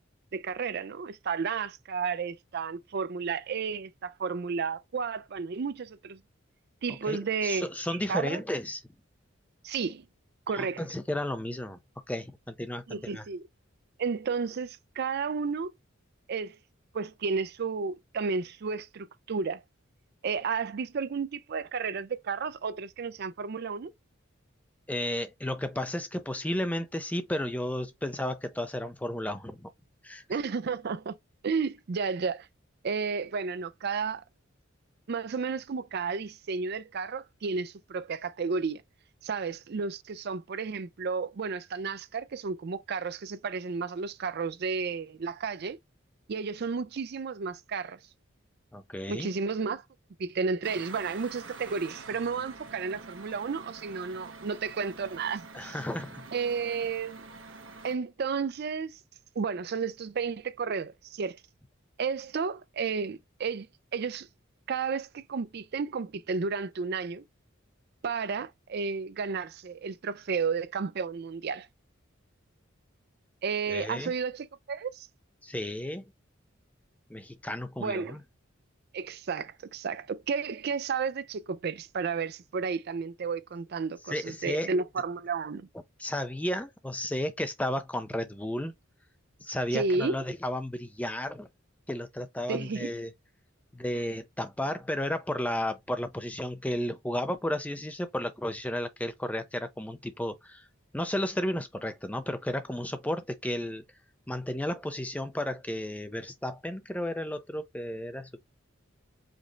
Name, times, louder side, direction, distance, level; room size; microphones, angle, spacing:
voice 1, 0.3-6.2 6.8-7.7 8.1-8.4 9.6-10.1 10.5-10.8 12.9-13.4 14.0-15.7 16.3-16.6 16.9-19.6 20.2-23.9 30.3-31.2 31.4-32.5 32.8-34.2 35.1-38.8 39.2-45.8 46.3-48.0 49.1-49.8 50.2-55.7 56.3-57.2 57.8-59.0 59.4-61.4 62.0-63.7 63.9-64.3 64.7-67.2 68.0-71.7 73.4-75.1 77.8-78.1 78.9-85.7 89.7-90.2 92.5-92.9, right 5 dB, 55° right, 0.4 m, -32 dB
voice 2, 6.9-8.8 10.6-11.8 12.1-13.2 24.9-29.7 30.0-30.2 48.7-49.3 55.5-56.3 73.7-74.1 75.4-76.1 77.1-78.2 84.1-84.7 86.0-88.7 89.4-91.5 91.9-93.1 93.7-100.7 100.9-103.8 104.3-108.4, left 1 dB, 5° left, 0.6 m, -33 dB
sound 1, 50.6-58.0, right 3 dB, 70° right, 0.9 m, -47 dB
5.2 x 2.0 x 3.9 m
head